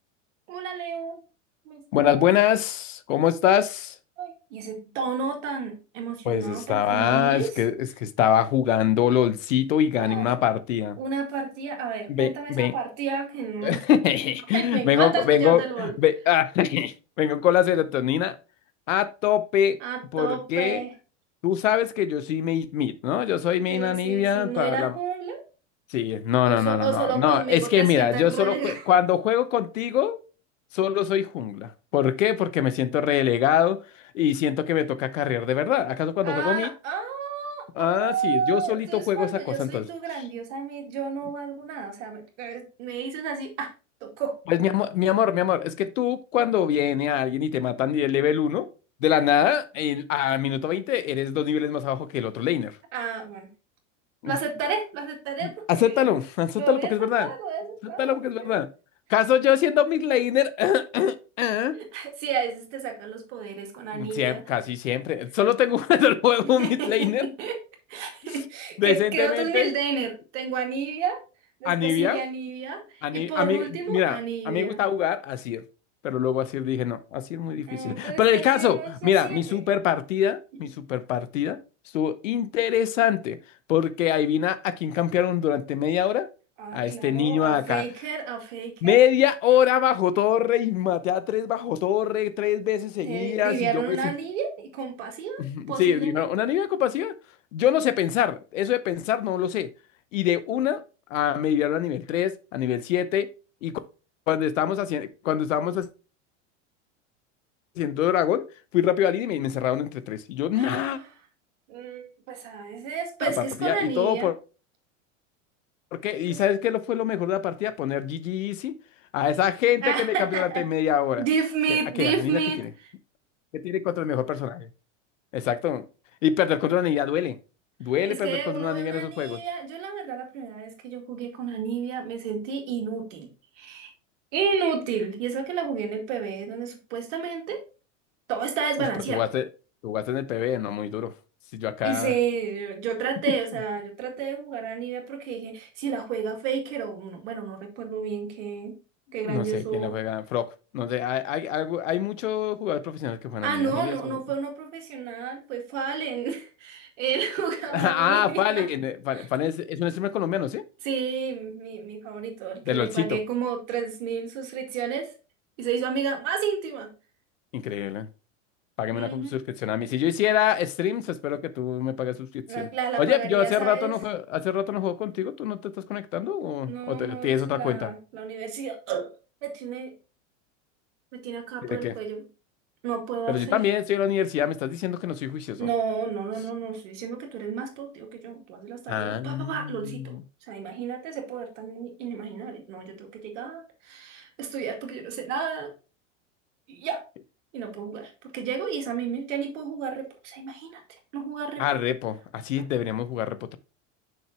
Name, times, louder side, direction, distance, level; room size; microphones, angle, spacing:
voice 1, 0.5-1.2 1.7-2.3 4.2-7.5 10.0-10.4 11.0-13.8 14.5-15.9 19.8-20.9 23.7-25.4 26.4-28.8 36.2-43.7 44.0-44.4 52.9-53.5 54.3-56.1 56.6-56.9 57.2-58.5 61.7-64.4 66.6-67.6 67.9-71.2 71.6-74.8 77.7-79.6 86.6-89.0 93.0-95.4 95.7-96.4 110.5-111.1 111.7-114.3 116.3-116.4 119.8-120.6 121.2-122.6 128.0-133.3 133.6-133.9 134.3-137.6 138.3-139.3 141.8-148.8 149.1-150.0 153.4-158.7 159.1-159.3 160.8-165.1 165.6-166.9 168.9-169.4 172.5-173.9 176.7-179.1 179.4-179.9 181.1-182.3 182.8-183.6 185.6-190.1 190.5-195.7 196.7-197.0 197.5-200.8 201.1-201.8, right 6 dB, 70° right, 2.4 m, -31 dB
voice 2, 1.9-3.9 6.3-11.0 12.1-12.7 13.6-18.4 18.9-19.8 20.1-20.8 21.4-24.9 25.9-30.2 30.7-33.8 34.1-36.7 37.7-39.9 44.5-48.7 49.0-52.8 54.2-54.4 55.4-57.3 58.0-58.7 59.1-61.8 63.9-67.3 68.8-69.7 71.6-72.2 73.0-74.2 74.5-75.6 76.0-81.6 81.9-83.4 83.7-86.3 86.7-87.8 88.8-94.0 95.4-97.1 97.5-99.7 100.1-100.8 101.1-103.3 103.6-103.7 104.3-105.9 107.8-108.5 108.7-111.0 113.2-114.3 115.9-118.7 119.1-121.2 122.0-122.4 123.5-124.7 125.3-125.8 126.2-127.4 127.8-129.4 139.1-139.5 139.8-141.1 141.5-142.1 149.3-150.5 150.7-153.9 157.7-160.6 162.7-163.2 167.5-168.1 168.8-172.7 173.0-177.9 181.6-181.9 183.3-185.7 188.9-190.2 201.6-203.6, left 11 dB, 85° left, 0.8 m, -24 dB
6.3 x 4.6 x 4.3 m
hypercardioid pair, 110°, 37 cm